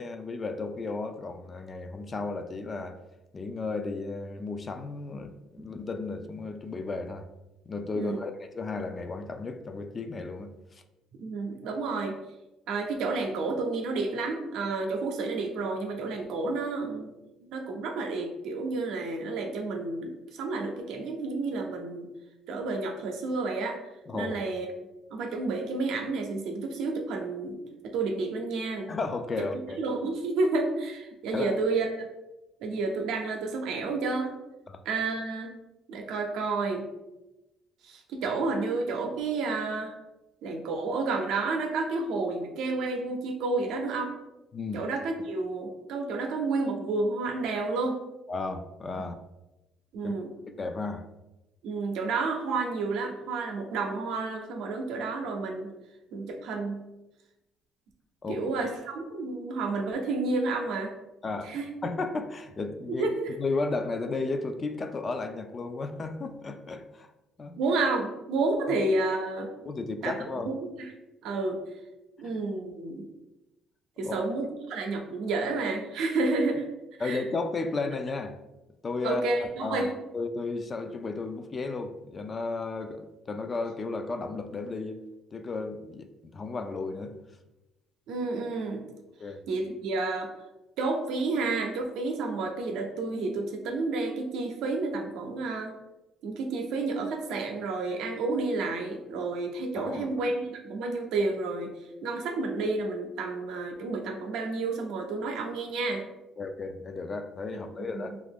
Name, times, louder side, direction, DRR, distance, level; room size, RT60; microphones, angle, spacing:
voice 1, 0.0-3.0 3.3-7.2 7.7-10.8 24.1-24.4 28.9-29.8 31.3-31.6 34.7-34.8 44.5-44.8 48.3-49.2 50.0-50.1 50.5-51.1 58.2-58.5 61.2-61.5 61.8-63.1 63.4-67.1 67.4-67.6 69.7-70.5 74.0-74.2 77.0-78.4 78.8-85.0 85.3-87.1 89.2-89.4 99.7-100.1 106.4-108.2, left 3 dB, 30° left, 7 dB, 0.3 m, -34 dB
voice 2, 11.2-12.2 12.7-17.1 17.4-22.1 22.5-23.8 24.1-24.7 25.1-27.6 27.9-28.9 29.8-32.1 32.6-34.3 34.8-35.5 35.9-36.9 37.8-39.9 40.4-44.1 44.7-48.0 49.9-50.3 51.6-55.7 56.1-56.8 58.3-60.9 61.4-61.7 63.0-63.4 67.6-69.5 70.0-70.2 70.4-70.9 71.2-71.6 72.2-73.1 74.0-76.6 77.0-77.2 79.0-79.9 88.1-88.8 89.5-90.3 90.8-95.7 96.2-101.7 102.0-106.0 107.9-108.2, right 3 dB, 75° right, 3 dB, 0.6 m, -30 dB
2.8 x 2.4 x 3.5 m, 0.98 s
cardioid pair, 110°, 0 cm